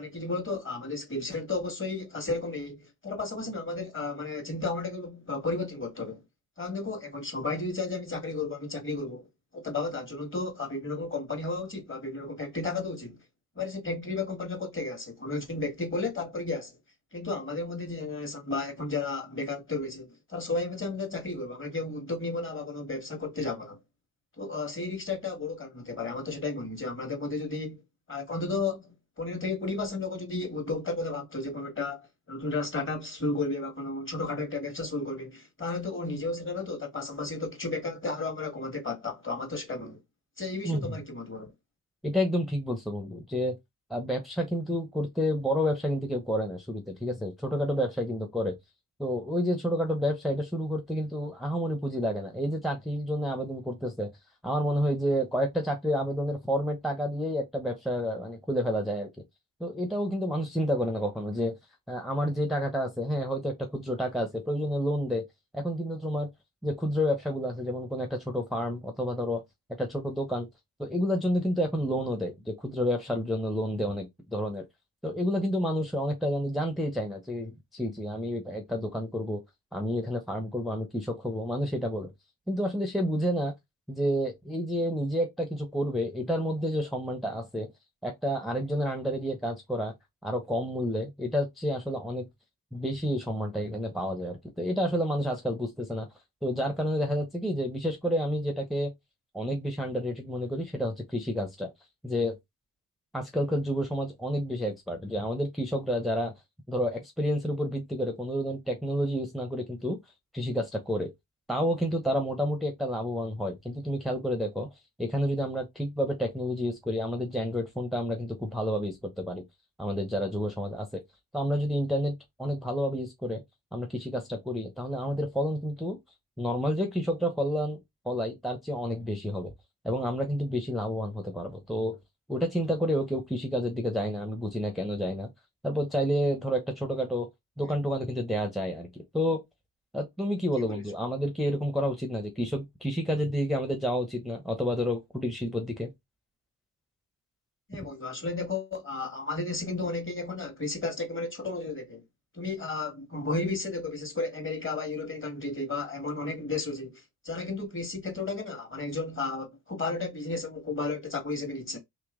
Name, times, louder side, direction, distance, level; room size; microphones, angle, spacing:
voice 1, 0.0-6.2 6.6-9.3 9.5-13.2 13.5-16.8 17.1-23.8 24.4-27.8 28.1-40.0 40.4-41.5 140.6-140.8 147.7-152.0 152.3-161.8, left 3 dB, 30° left, 1.7 m, -33 dB
voice 2, 40.6-41.0 42.0-43.6 43.9-48.6 49.0-54.1 54.4-59.1 59.6-61.5 61.9-65.2 65.5-66.3 66.6-69.4 69.8-70.5 70.8-74.6 75.0-79.4 79.7-82.1 82.5-83.5 83.9-87.7 88.0-89.9 90.2-92.3 92.7-96.1 96.4-98.9 99.3-101.7 102.0-102.4 103.1-106.3 106.7-110.0 110.3-111.1 111.5-114.7 115.0-119.4 119.8-121.0 121.3-123.4 123.7-126.0 126.4-127.8 128.0-129.5 129.8-132.0 132.3-135.3 135.6-137.3 137.6-139.4 139.9-145.9, equal, ahead, 0.8 m, -30 dB
3.0 x 2.9 x 3.6 m
cardioid pair, 75°, 39 cm